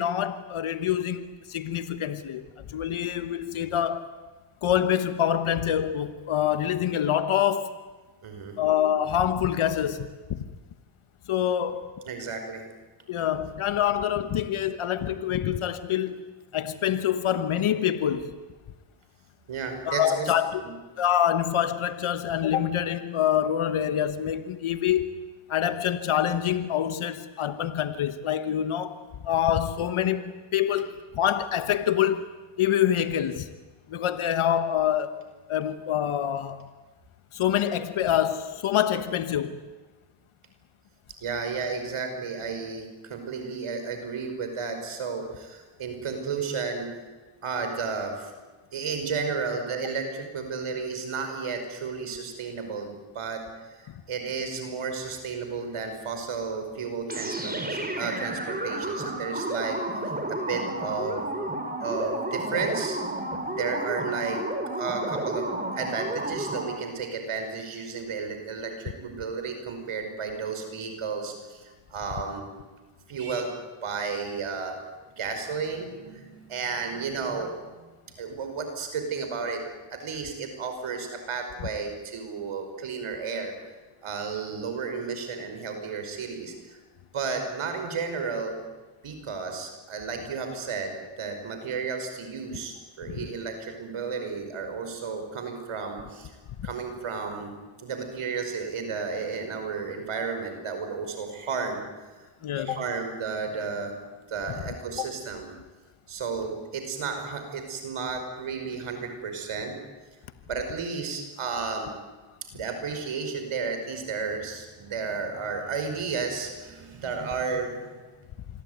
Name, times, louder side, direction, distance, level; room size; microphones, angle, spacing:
voice 1, 0.0-4.1 4.6-7.9 8.6-10.5 11.3-11.9 13.1-16.2 16.5-18.4 19.9-20.6 21.0-25.1 25.5-33.5 33.9-36.7 37.3-39.6 93.1-93.2 96.6-96.7 102.4-102.8 105.0-105.1, left 10 dB, 85° left, 1.4 m, -26 dB
voice 2, 8.2-8.6 12.1-12.6 19.5-20.3 20.6-20.7 41.2-46.9 47.4-48.3 48.7-60.0 60.3-61.2 61.8-63.0 63.4-64.4 64.7-72.5 73.1-74.8 75.2-77.6 78.2-79.6 79.9-83.5 84.0-86.8 87.1-88.6 89.0-96.3 96.6-97.5 97.8-101.8 102.5-103.9 104.3-105.5 106.1-109.8 110.5-111.9 112.5-117.9, right 5 dB, 85° right, 5.3 m, -33 dB
sound 1, 57.1-66.9, right 1 dB, 20° right, 5.1 m, -32 dB
26.5 x 22.0 x 9.5 m
cardioid pair, 55°, 49 cm